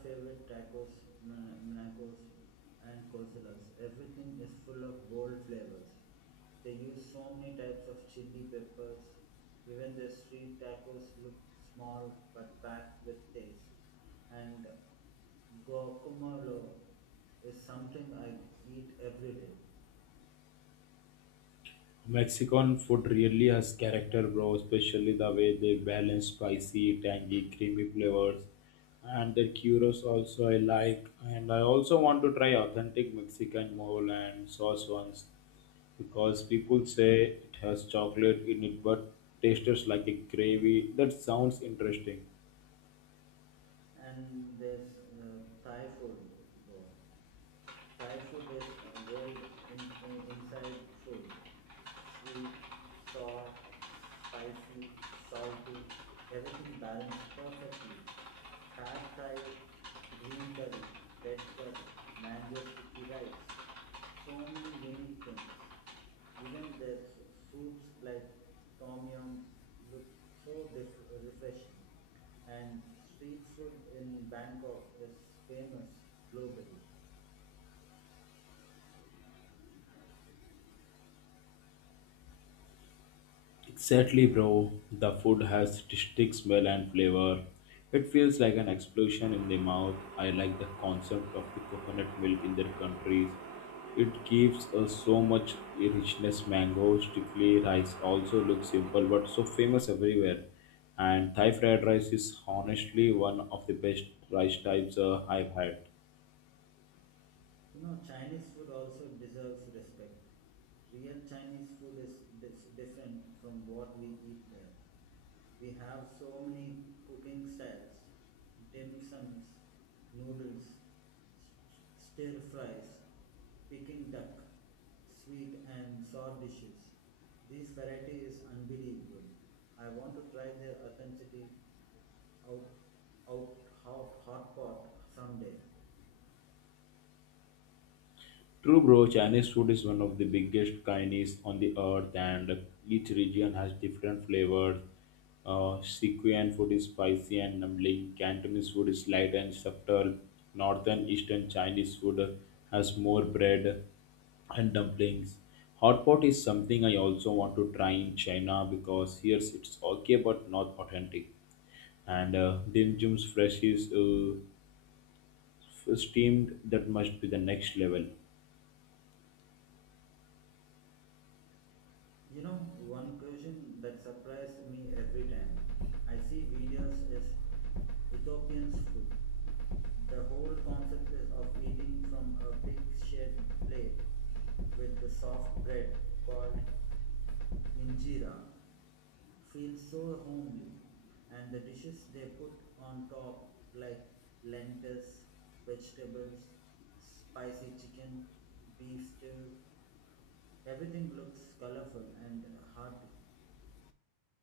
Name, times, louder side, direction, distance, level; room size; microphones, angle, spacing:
voice 1, 0.0-2.5 2.8-6.1 6.6-9.2 9.7-13.7 14.3-14.9 15.5-16.9 17.4-19.8 27.3-27.5 28.9-29.0 36.1-36.3 43.6-47.2 48.0-56.0 56.3-58.1 58.8-59.8 60.1-63.6 64.1-65.7 66.4-68.5 68.8-71.9 72.4-76.9 102.9-103.1 107.1-107.2 107.7-110.3 110.9-114.8 115.6-118.1 118.6-119.6 120.1-120.9 121.4-123.2 123.7-124.7 125.1-126.9 127.4-129.5 129.8-131.6 132.4-132.9 133.2-135.9 172.3-179.2 180.0-186.8 187.7-188.9 189.4-195.4 195.7-196.6 197.0-199.7 200.7-203.2, right 8 dB, 85° right, 2.2 m, -47 dB
voice 2, 22.1-28.3 29.0-31.0 31.2-35.1 36.2-37.3 37.6-39.0 39.4-42.2 83.8-87.4 87.9-91.4 91.7-93.3 94.0-95.4 95.8-100.4 101.0-104.0 104.3-105.7 138.6-142.6 142.9-143.7 144.0-144.8 145.5-150.1 150.6-152.3 152.7-153.7 154.5-155.3 155.8-159.5 159.8-161.2 161.8-164.4 165.9-168.1, left 13 dB, 85° left, 2.7 m, -29 dB
sound 1, 47.6-66.8, right 1 dB, 45° right, 1.4 m, -52 dB
sound 2, 89.2-99.8, right 5 dB, 70° right, 2.0 m, -46 dB
sound 3, 174.8-188.2, right 5 dB, 60° left, 1.9 m, -35 dB
6.2 x 3.8 x 4.3 m
omnidirectional pair, 5.3 m